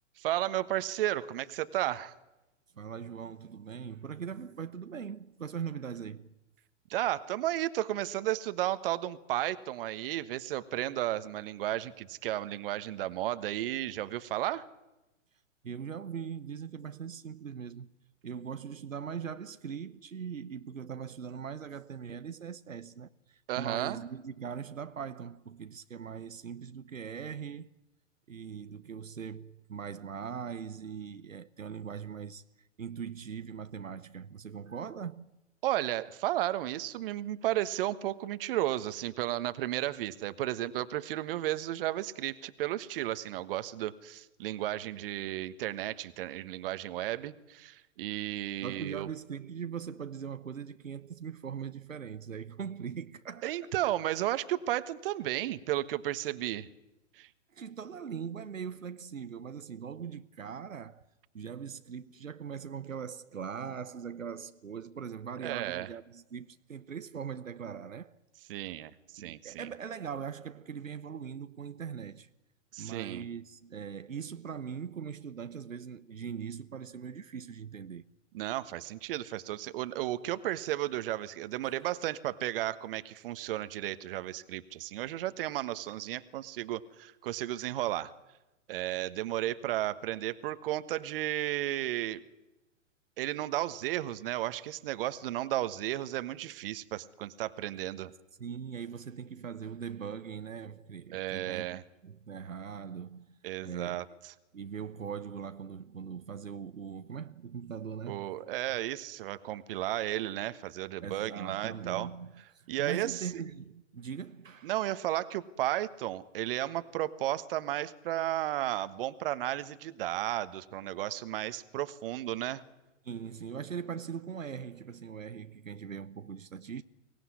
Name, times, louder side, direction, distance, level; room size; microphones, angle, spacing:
voice 1, 0.2-2.1 6.9-14.6 23.5-24.0 35.6-49.1 53.4-56.7 57.1-57.3 65.4-65.9 68.5-69.7 72.7-73.2 78.3-88.1 88.7-92.2 93.2-98.1 101.1-101.8 103.4-104.3 108.1-112.1 112.7-113.4 114.6-122.6, right 14 dB, 45° right, 1.3 m, -33 dB
voice 2, 2.7-6.3 15.6-17.9 18.2-27.7 28.3-35.3 48.6-53.7 57.5-61.1 61.3-68.2 69.2-72.3 72.8-78.0 81.6-81.7 98.4-101.7 102.0-104.0 104.5-108.3 111.0-114.7 123.0-126.8, right 7 dB, 85° right, 0.9 m, -41 dB
23.5 x 18.5 x 9.7 m
figure-of-eight pair, 120°, 38 cm